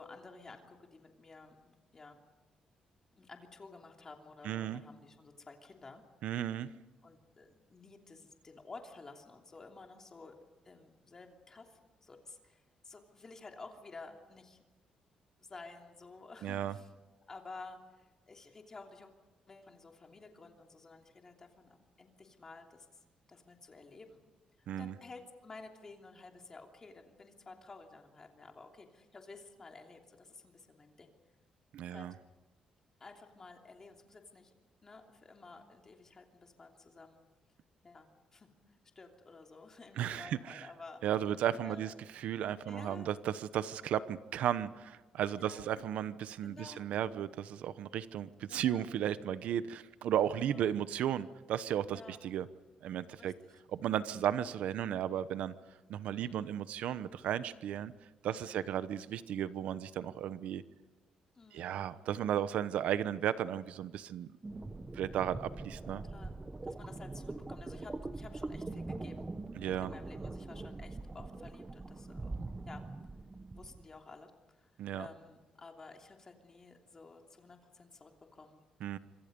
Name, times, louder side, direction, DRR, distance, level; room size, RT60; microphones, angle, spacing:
voice 1, 0.0-2.2 3.1-6.0 7.0-10.3 10.6-14.6 15.4-16.9 17.3-19.1 19.5-22.9 23.3-24.2 24.7-31.1 31.9-32.1 33.0-34.5 34.8-37.2 37.8-38.5 38.9-41.0 41.6-41.9 42.7-43.1 45.3-45.7 46.4-46.9 48.5-48.9 50.4-50.7 51.9-52.2 53.2-53.5 56.0-56.5 58.2-58.7 61.3-62.0 65.1-65.5 66.0-66.4 66.6-69.3 69.8-72.4 72.7-72.8 73.5-74.7 75.0-78.6, left 3 dB, 20° left, 3 dB, 3.0 m, -53 dB
voice 2, 4.4-4.8 6.2-6.7 16.4-16.7 24.7-24.9 31.7-32.1 40.0-40.7 41.0-52.5 52.8-53.3 53.7-55.5 55.9-57.9 58.2-60.6 61.5-64.3 64.9-66.0 69.5-69.9 74.8-75.1 78.8-79.0, right 10 dB, 75° right, 14 dB, 1.0 m, -35 dB
sound 1, 64.4-73.9, right 2 dB, 15° right, 0.9 m, -43 dB
26.0 x 25.5 x 5.4 m, 1.3 s
cardioid pair, 180°, 2 cm